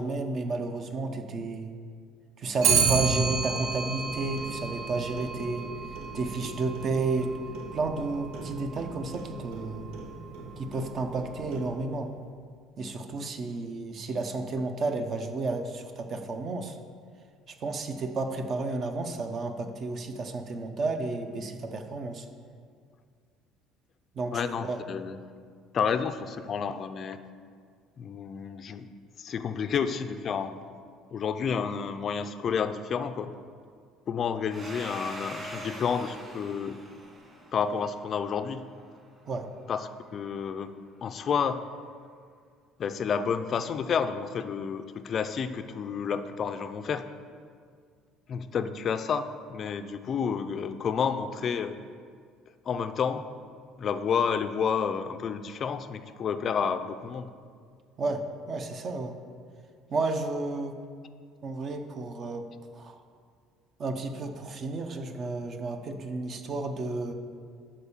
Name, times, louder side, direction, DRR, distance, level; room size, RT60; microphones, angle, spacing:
voice 1, 0.0-1.7 2.4-5.6 6.1-7.3 7.7-10.0 10.6-12.1 12.8-16.8 17.5-22.3 24.1-24.8 39.3-39.4 58.0-58.2 58.5-59.1 59.9-60.7 61.4-62.4 62.7-63.0 63.8-67.1, right 3 dB, 35° right, 6 dB, 0.8 m, -32 dB
Clock, 2.6-12.0, right 5 dB, 85° right, 1.7 m, -31 dB
voice 2, 24.3-25.2 25.7-27.2 28.0-28.9 29.2-30.6 31.1-33.3 34.1-36.8 37.5-38.7 39.7-41.6 42.8-47.1 48.3-51.8 52.7-53.3 53.8-57.3, left 6 dB, 35° left, 10 dB, 0.5 m, -30 dB
Domestic sounds home sounds, 34.5-38.9, right 1 dB, 20° right, 1.9 m, -43 dB
11.5 x 4.4 x 7.2 m, 2.1 s
cardioid pair, 140°, 0 cm